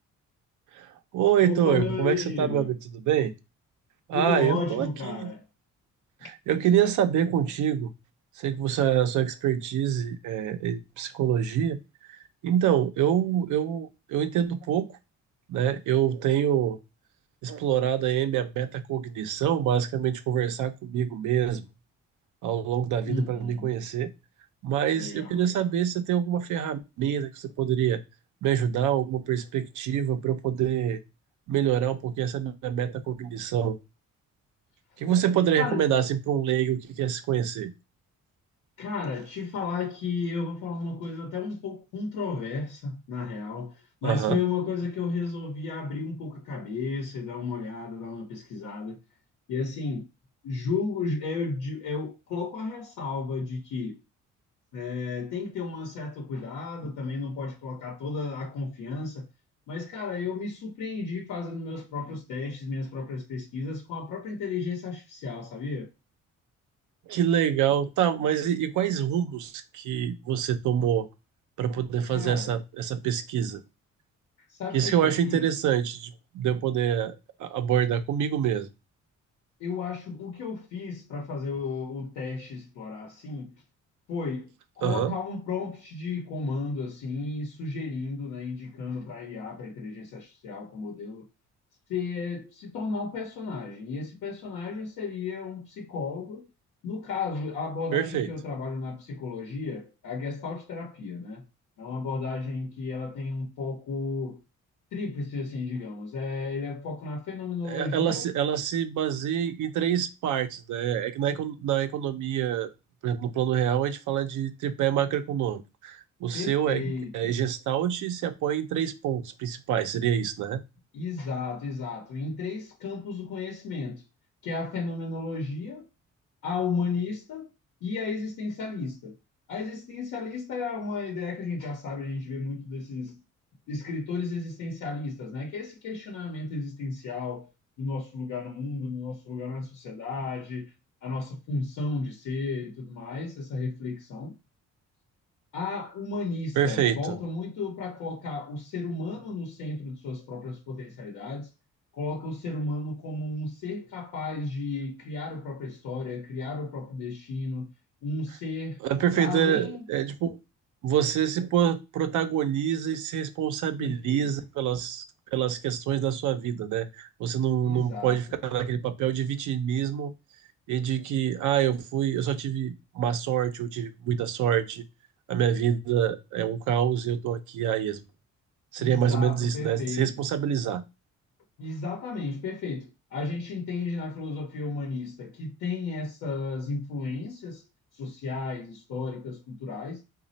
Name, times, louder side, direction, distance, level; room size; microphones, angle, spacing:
voice 1, 0.7-2.8 3.1-3.3 4.1-5.3 6.5-7.9 8.4-11.8 12.1-15.0 15.5-16.8 17.4-21.7 22.4-24.1 24.6-28.0 28.4-31.0 31.5-33.8 35.0-37.7 44.0-44.4 67.1-71.1 71.6-73.6 74.7-78.7 84.8-85.2 97.9-98.3 107.7-112.7 113.0-120.6 146.6-147.2 158.8-160.4 160.8-165.0 165.3-170.1 170.7-174.9 175.3-178.0 178.7-180.8, right 9 dB, 75° right, 0.6 m, -26 dB
voice 2, 1.4-2.7 4.1-5.4 6.2-6.3 23.1-23.8 24.9-25.7 35.6-35.9 38.8-49.0 49.5-50.1 50.4-54.0 54.7-59.3 59.7-65.9 72.1-72.5 74.6-75.5 79.6-83.6 84.1-91.3 91.9-96.5 96.8-101.4 101.8-104.4 104.9-108.3 116.3-117.3 120.9-124.0 124.4-125.9 126.4-127.5 127.8-129.2 129.5-133.2 133.7-137.5 137.8-140.7 141.0-144.3 145.5-151.5 151.9-157.7 158.0-158.8 159.1-159.8 163.8-164.3 167.6-168.2 178.8-180.2 181.6-187.6 187.9-190.0, left 4 dB, 90° left, 0.9 m, -33 dB
3.1 x 2.3 x 3.9 m
cardioid pair, 90°, 30 cm